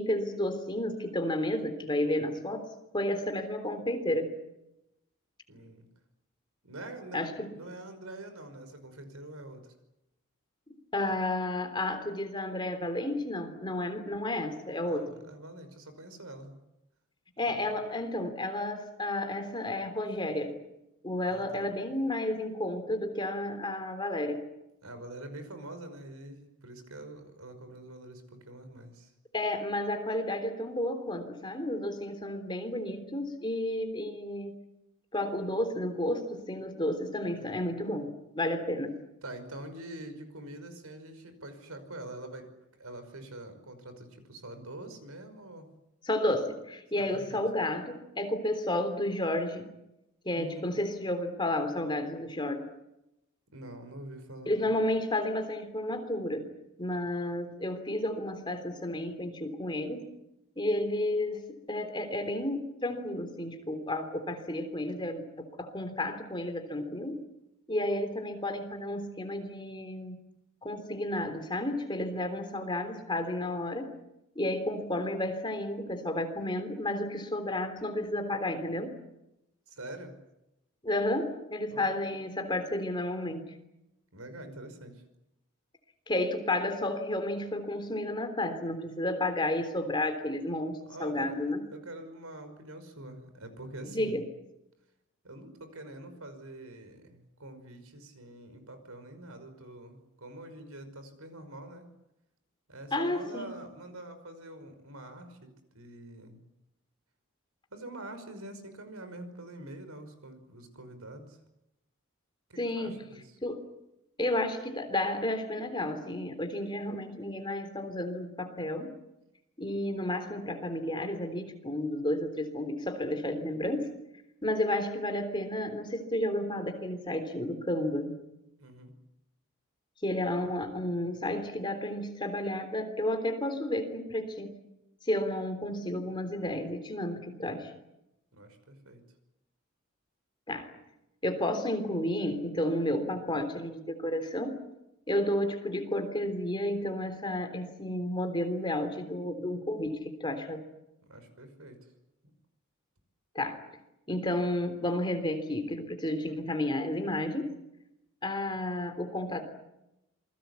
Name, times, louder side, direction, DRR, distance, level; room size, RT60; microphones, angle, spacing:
voice 1, 0.0-2.7 2.9-4.3 7.1-7.6 10.9-15.1 17.4-20.6 21.0-24.5 29.3-34.6 35.1-39.0 46.0-49.7 50.3-52.6 54.5-56.5 56.8-60.1 60.6-67.2 67.7-70.2 70.6-74.0 74.4-79.0 80.8-83.5 86.1-91.6 93.8-94.2 102.9-103.5 112.6-113.0 113.4-113.7 114.2-118.9 119.6-124.0 124.4-128.2 130.0-134.5 135.0-137.7 140.5-140.7 141.2-144.7 145.1-150.6 153.4-153.6 154.1-157.5 158.2-159.4, left 1 dB, 20° left, 7 dB, 3.4 m, -32 dB
voice 2, 5.5-5.9 6.6-9.7 14.9-16.6 17.4-17.5 21.3-21.7 24.8-29.1 37.3-37.7 39.2-45.7 46.9-47.4 50.4-50.7 53.5-54.7 79.7-80.2 81.7-82.0 84.1-85.0 90.9-91.4 91.7-94.1 95.2-101.9 102.7-106.4 107.7-111.4 112.5-113.4 128.6-129.0 138.3-139.0 151.1-151.9, right 1 dB, 90° right, 9 dB, 5.6 m, -45 dB
27.5 x 21.5 x 8.4 m, 0.90 s
head